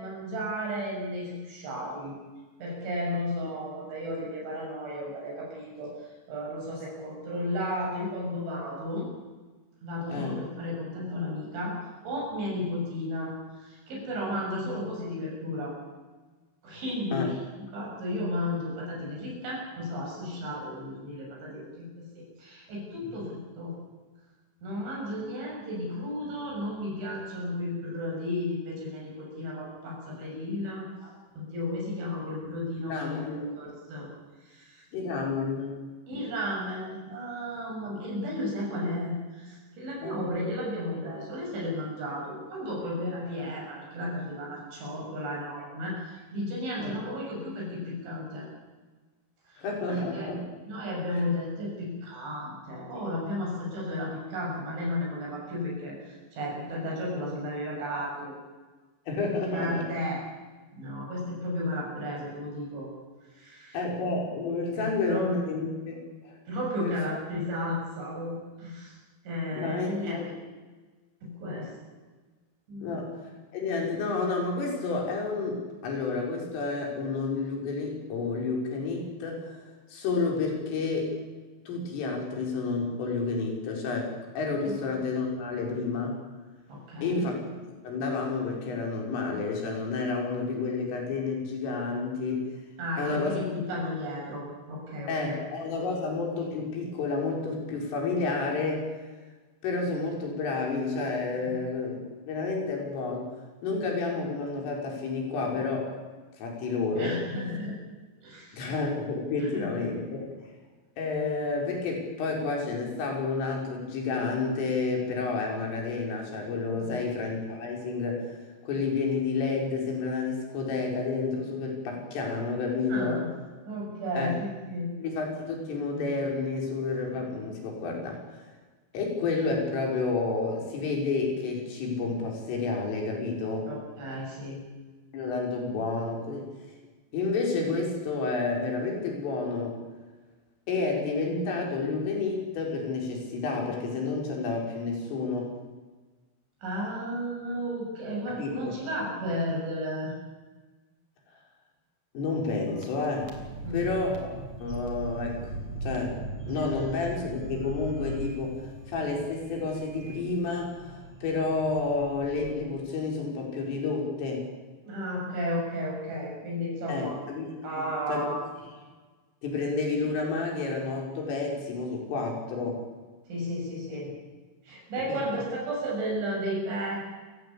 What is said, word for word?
Mangiare dei susciati, perché non lo so, vabbè io ho le mie paranoie, vabbè l'hai capito, uhm, non so se è controllato. Io quando vado, vado solo Eh. per fare contenta un'amica o mia nipotina, che però mangia solo cose di verdura. Quindi Eh. di fatto io mangio patatine fritte, lo so associato, quindi le patatine fritte sì, è tutto fritto. Non mangio niente di crudo, non mi piacciono quei brodini, invece mia nipotina va pazza per il oddio come si chiama quel brodino con le Ramen. noodles? Il ramen. Il ramen, mamma mi e il bello sai qual è? Che Eh. l'abbiamo pre gliel'abbiamo preso, lei se l'è mangiato. Quando proprio era piena, perché là t'arriva una ciotola enorme, dice: "Niente, non lo voglio più perché è piccante". Al che noi abbiamo detto: "È piccante". Oh, l'abbiamo assaggiato, era piccante, ma lei non ne voleva più perché, cioè, tutta 'sta ciotola se l'aveva calato. Piccante. No, questo è proprio calabrese, te lo dico. Eh beh, il È sangue pro proprio di proprio calabrisazza, oh. Ma Ehm, e niente, è questo. Mh. No, e niente, no, no, ma questo è un allora, questo è un all you can eat all you can eat solo perché tutti gli altri sono all you can eat, cioè era un ristorante normale prima e Okay. infatti andavamo perché era normale, cioè non era uno di quelle catene giganti, è Ah, una che vi cosa ributtano dietro. Okay, eh, okay. è una cosa molto più piccola, molto più familiare, però sono molto bravi, cioè veramente buono. Non capiamo come hanno fatto a finire qua, però fatti loro, obiettivamente. Eh, perché poi qua ce ne stava un altro gigante, però è una catena, cioè quello sei franchising, quelli pieni di L E D, sembra una discoteca dentro, super pacchiano, capito? Ah, okay, Eh, sì, sì. rifatti tutti moderni, super, vabbè, non si può guardare. E quello è proprio, si vede che il cibo è un po' seriale, capito? Okay, sì. Non tanto buono, così. Invece questo è veramente buono e è diventato il you can eat per necessità, perché se non ci andava più nessuno, Ah, okay, ma non capito? ci va a perdere. Non penso, eh. Mh. Però, eh, ecco, cioè, no, non penso perché comunque dico, fa le stesse cose di prima, però le, le porzioni sono un po' più ridotte. Ah, okay, okay, okay. Quindi Eh, insomma, capito? Cioè, ah ti prendevi l'uramaki, erano otto pezzi, mo su quattro. sì, sì, sì, sì. Beh, guarda, sta cosa del dei pet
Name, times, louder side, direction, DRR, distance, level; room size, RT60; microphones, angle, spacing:
voice 1, 0.0-2.1 2.6-9.1 9.8-15.8 16.6-23.8 24.6-30.9 31.4-33.2 33.5-34.1 34.4-34.9 36.1-48.5 49.5-50.3 50.7-58.3 59.2-60.2 60.7-62.9 63.3-63.8 64.8-65.4 66.5-69.0 69.3-70.3 71.2-71.7 72.7-73.0 84.7-84.8 86.7-87.3 92.8-95.4 101.4-101.6 107.0-107.8 108.2-108.7 109.4-109.9 116.8-117.0 122.9-123.3 123.7-124.9 133.7-134.6 146.6-150.2 153.6-153.9 164.8-167.2 167.6-168.4 173.3-174.2 174.6-177.0, left 1 dB, 65° right, -2 dB, 8.9 m, -33 dB
voice 2, 10.1-10.4 17.1-17.3 31.0-31.1 32.9-33.5 34.9-35.9 40.0-40.2 46.8-46.9 49.6-50.5 51.1-51.2 59.1-59.9 63.7-66.4 66.8-67.0 69.5-70.3 72.8-81.1 81.7-86.2 87.0-87.3 87.8-92.5 93.0-93.4 95.1-98.9 99.6-102.0 102.3-103.3 103.6-106.0 106.4-107.2 108.5-110.3 111.0-123.2 124.2-124.3 125.0-128.5 128.9-133.7 135.1-136.5 137.1-139.8 140.7-145.5 148.4-148.7 152.2-153.3 153.7-155.5 155.8-156.2 156.5-164.5 166.9-167.5 167.8-168.3 169.4-172.8 175.1-175.2, left 4 dB, 85° left, 0 dB, 7.5 m, -30 dB
sound 1, 152.6-162.5, right 2 dB, 35° right, 4.4 m, -39 dB
28.5 x 16.0 x 8.6 m, 1.3 s
omnidirectional pair, 5.7 m